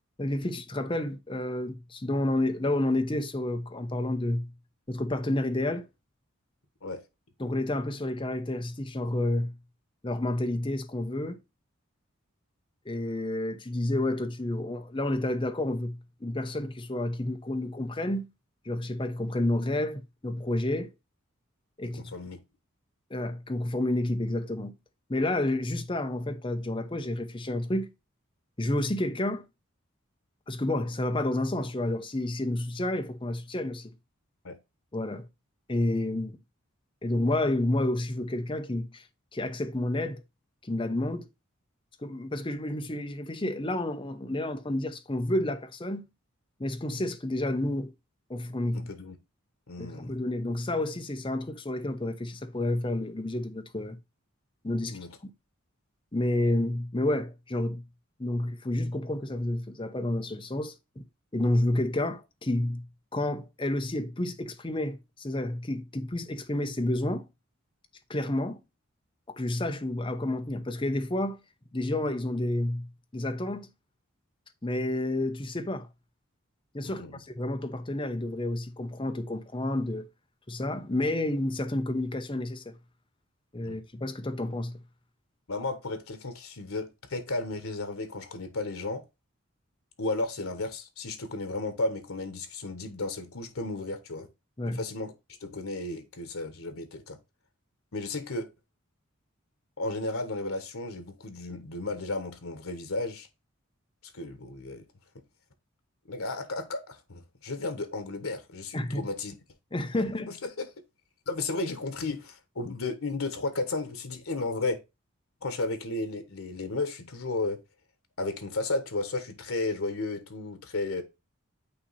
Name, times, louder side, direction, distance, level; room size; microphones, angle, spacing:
voice 1, 0.2-4.5 4.9-5.9 7.4-9.5 10.0-11.4 12.9-18.3 18.6-20.9 21.8-22.0 23.1-24.7 25.1-27.9 28.6-29.4 30.5-33.9 34.9-35.3 35.7-36.4 37.0-39.1 39.3-40.2 40.6-41.3 42.0-46.0 46.6-47.9 48.3-48.9 49.8-54.0 54.6-55.3 56.1-57.8 58.2-61.0 61.3-62.8 63.1-67.3 68.1-68.6 69.4-71.4 71.7-73.7 74.6-75.9 76.7-80.0 80.5-82.7 83.5-84.8 94.2-94.3 94.6-94.8 108.7-109.0 109.7-110.3, left 1 dB, 25° left, 0.7 m, -30 dB
voice 2, 21.9-22.4 34.4-34.6 48.7-49.1 49.7-50.1 54.8-55.1 76.8-77.2 83.6-83.8 85.5-89.0 90.0-94.3 94.7-95.1 95.4-97.2 97.9-98.5 99.8-103.3 104.1-104.8 106.1-109.3 110.3-110.7 111.3-114.8 115.4-117.6 118.2-121.0, left 2 dB, 85° left, 1.2 m, -33 dB
8.6 x 2.9 x 4.1 m
head